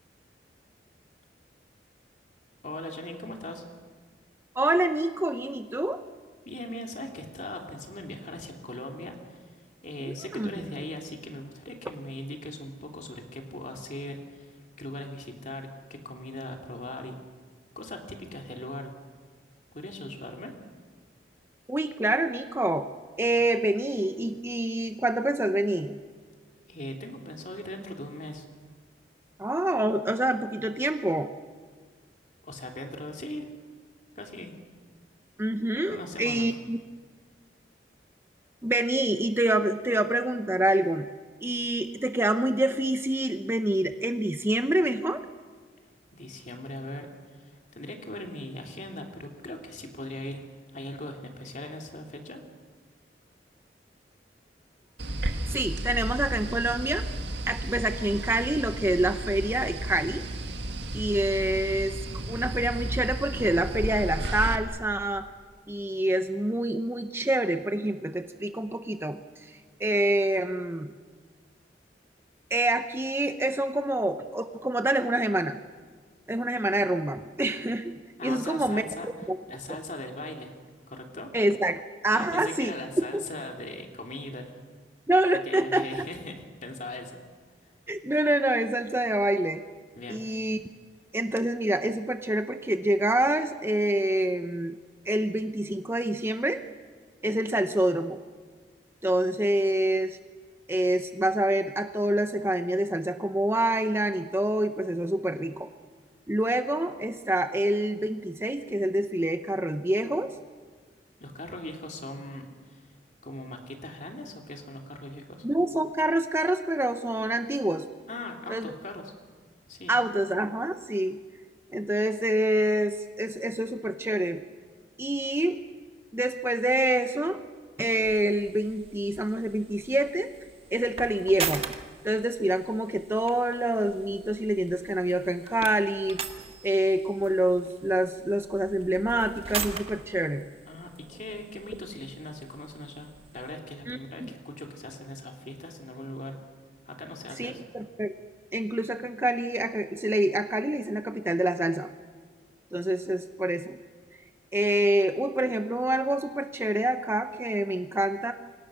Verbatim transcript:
Hola Janine, ¿cómo estás? Hola Nico, ¿bien y tú? Bien, bien, sabes que estaba pensando en viajar hacia Colombia. Eh, sé que tú eres de Mm, ahí, así que me gustaría que me indiques un poco sobre qué puedo hacer, qué lugares visitar, qué comida probar y cosas típicas del lugar. ¿Podrías ayudarme? Uy, claro, Nico. Eh, vení. ¿Y, y cuándo pensás venir? Eh, tengo pensado ir dentro de un mes, Ah, o sea, en poquito tiempo. o sea, dentro de sí, casi Ujú. una semana más. Y vení, y te iba, a- te iba a preguntar algo. ¿Y te queda muy difícil venir en diciembre mejor? Diciembre, a ver, tendría que ver mi agenda, pero creo que sí podría ir. ¿Hay algo en especial en esa fecha? Sí, tenemos acá en Colombia, aquí- pues aquí en Cali, lo que es la feria de Cali. Y es una feria muy chévere porque es la feria de la salsa y es muy, muy chévere. Por ejemplo, te explico un poquito. Eh, eh, aquí son como, como tal, es una semana. Es una semana de rumba. Y Ah, o eso es sea, como medio. salsa, la salsa del baile, ¿correcto? Exacto. Ah, Ajá, pensé que era sí. la salsa de comida. No, no, Ok, ok, pensaba eso. no, no, no, es salsa de baile. Bien, Y entonces, mira, es súper chévere porque llegas eh, el veinticinco de diciembre, es el salsódromo. Entonces, es, vas a ver a todas las academias de salsa cómo bailan y todo, y pues eso es súper rico. Luego está el veintiséis, que es el desfile de carros viejos. ¿los carros viejos son como maquetas grandes o qué son los carros viejos? No son carros, carros, pero son antiguos. Ah, Entonces, autos, carros. Sí. autos, ajá, sí. Entonces, es, es- eso es súper chévere. Y después de eso, el veinte, estamos el veintisiete, es el Cali Viejo. Entonces desfilan como que todos los mitos y leyendas que han habido acá en Cali, eh, como los, las, las cosas emblemáticas, es súper chévere. Ah, ¿y qué, qué mitos y leyendas se conocen allá? La verdad es que es la primera vez que escucho que se hacen esas fiestas en algún lugar. Acá no se hace eso. Sí, perfecto. Incluso acá en Cali, acá- se le- a Cali le dicen la capital de la salsa. Entonces es por eso. Eh, uy, por ejemplo, algo súper chévere de acá que me encanta.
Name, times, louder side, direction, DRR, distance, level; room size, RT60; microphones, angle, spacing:
voice 1, 2.6-3.6 6.4-9.5 9.8-17.1 17.7-18.9 19.7-20.5 26.7-28.4 32.4-33.5 34.1-34.5 35.9-36.5 46.1-50.4 50.7-52.4 78.2-79.1 79.5-80.5 80.9-81.3 82.1-84.5 85.5-87.2 89.9-90.2 111.2-112.9 113.2-115.4 118.1-119.1 119.7-119.9 140.6-146.4 146.8-147.6, left 1 dB, 45° left, 3 dB, 3.1 m, -39 dB
voice 2, 4.6-6.0 10.0-10.5 21.7-22.9 23.2-26.0 29.4-31.3 35.4-36.8 38.6-41.1 41.4-45.2 55.5-57.0 57.5-60.2 60.9-61.9 62.3-65.3 65.7-69.2 69.5-70.9 72.5-75.6 76.3-78.0 78.2-78.8 79.3-79.4 81.3-82.7 83.1-83.2 85.1-85.9 87.9-89.6 90.1-90.6 91.1-94.8 95.1-96.6 97.2-98.2 99.0-100.2 100.7-105.7 106.3-110.3 115.4-117.8 118.5-118.7 119.9-121.2 121.7-124.4 125.0-125.6 126.1-127.4 127.8-130.3 130.7-131.7 132.0-136.2 136.6-140.5 143.9-144.3 147.4-148.1 148.5-151.9 152.7-153.8 154.5-158.3, right 1 dB, 15° right, 8 dB, 0.8 m, -26 dB
sound 1, 55.0-64.6, right 1 dB, 85° right, 1.9 m, -33 dB
sound 2, 128.0-143.5, right 6 dB, 35° right, 1.4 m, -40 dB
29.0 x 25.0 x 6.4 m, 1.5 s
head